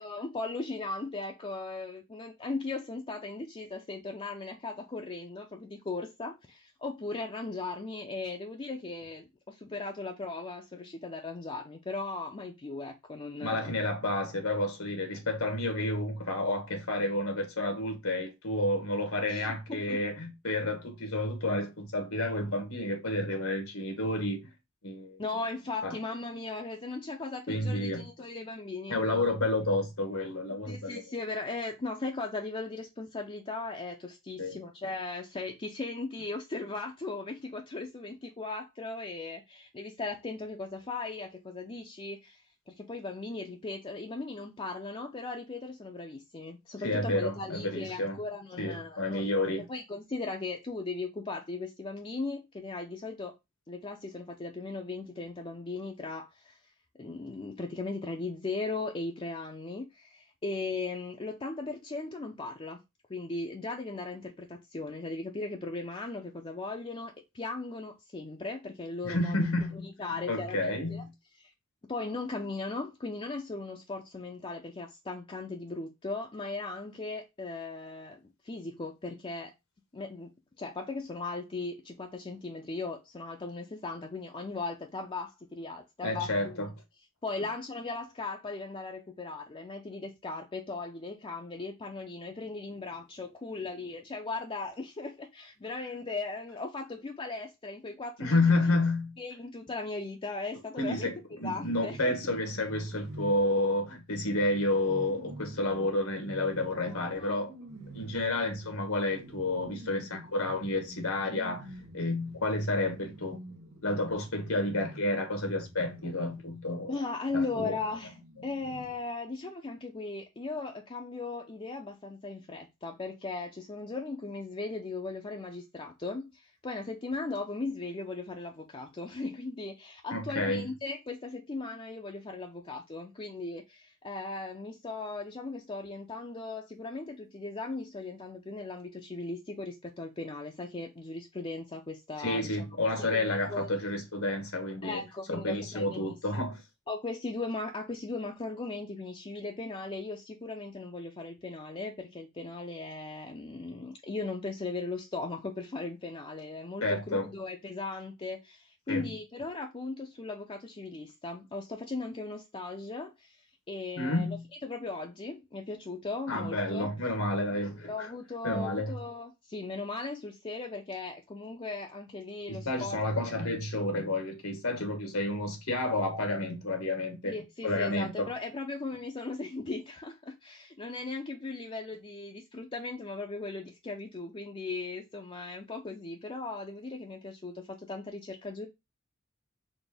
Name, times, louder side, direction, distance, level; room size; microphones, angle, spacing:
voice 1, 0.0-13.8 19.3-20.0 25.2-29.3 30.7-49.3 49.7-53.3 53.7-56.6 57.0-62.8 63.1-69.4 69.7-71.0 71.4-71.5 71.9-78.2 78.4-79.5 79.9-80.3 80.6-86.6 87.2-98.4 99.2-101.1 101.4-102.1 106.8-107.4 116.9-118.2 118.4-142.6 143.0-143.7 144.8-146.5 146.9-163.4 163.7-166.9 167.8-173.0 177.2-188.7, left 3 dB, 25° left, 0.5 m, -38 dB
voice 2, 13.4-24.5 24.8-25.2 25.8-25.9 27.5-28.1 28.9-31.0 34.4-34.6 46.8-48.2 48.6-49.6 69.0-69.9 70.3-71.1 86.0-86.7 98.2-99.1 100.8-107.5 107.9-111.7 111.9-113.4 113.8-117.0 117.3-117.7 130.1-130.7 142.2-145.0 145.3-146.6 156.8-157.3 158.9-159.1 164.0-164.4 166.3-168.1 168.4-168.9 172.5-177.3 177.6-178.3, left 2 dB, 85° left, 1.3 m, -30 dB
sound 1, 101.8-116.5 117.3-119.1, right 1 dB, 75° right, 1.1 m, -48 dB
4.1 x 2.6 x 3.3 m
head